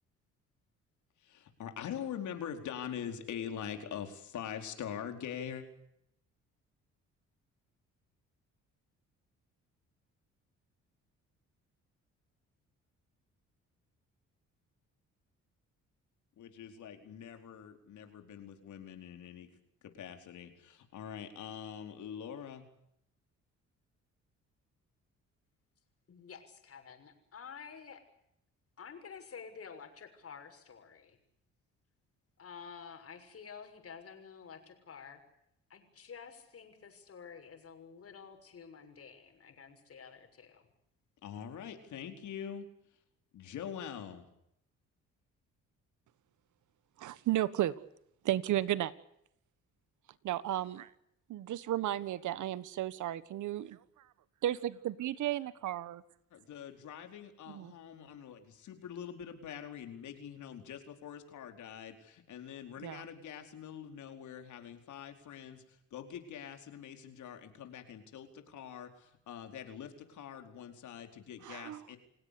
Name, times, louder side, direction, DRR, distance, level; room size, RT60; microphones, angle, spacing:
voice 1, 1.2-5.6 16.4-19.5 19.8-22.6 41.2-42.7 43.3-44.3 56.3-72.0, left 8 dB, 75° left, 6 dB, 4.6 m, -44 dB
voice 2, 26.1-28.0 28.8-31.2 32.4-35.2 35.7-40.7, left 6 dB, 50° left, 6 dB, 6.6 m, -50 dB
voice 3, 47.0-47.7 48.2-48.9 50.2-50.9 51.3-53.8 54.4-56.0 57.5-57.7 62.8-63.0 71.4-71.8, right 13 dB, 75° right, 16 dB, 1.5 m, -33 dB
29.5 x 17.5 x 8.5 m, 0.75 s
cardioid pair, 90°, 30 cm